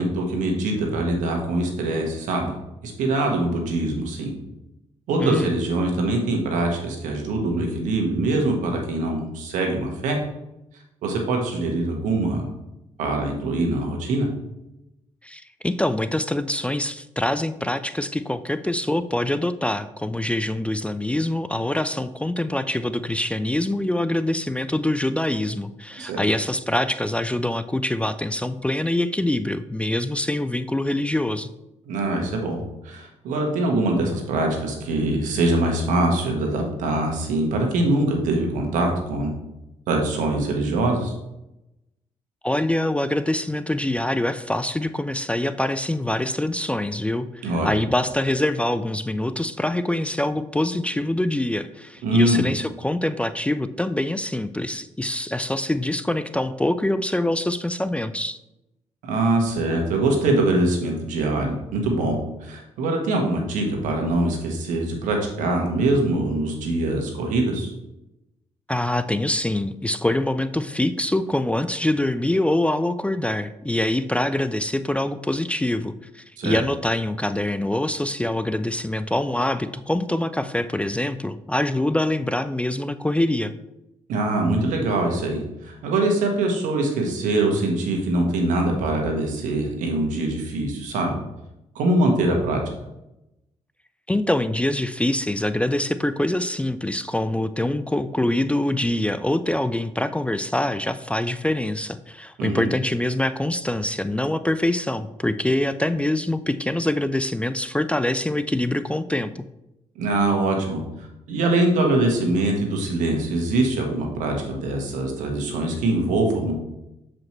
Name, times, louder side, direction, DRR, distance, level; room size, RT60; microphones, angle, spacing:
voice 1, 0.0-4.3 5.1-10.2 11.0-12.5 13.0-14.3 26.0-26.3 31.9-39.3 39.9-41.1 47.4-47.7 52.0-52.4 59.0-67.7 76.4-76.6 84.1-91.1 91.7-92.6 102.4-102.7 109.9-116.5, right 2 dB, 80° right, 2 dB, 1.4 m, -23 dB
voice 2, 15.2-31.5 42.4-58.4 68.7-83.5 94.1-109.4, left 1 dB, 10° left, 12 dB, 0.4 m, -24 dB
7.2 x 5.0 x 3.1 m, 0.90 s
supercardioid pair, 60°, 13 cm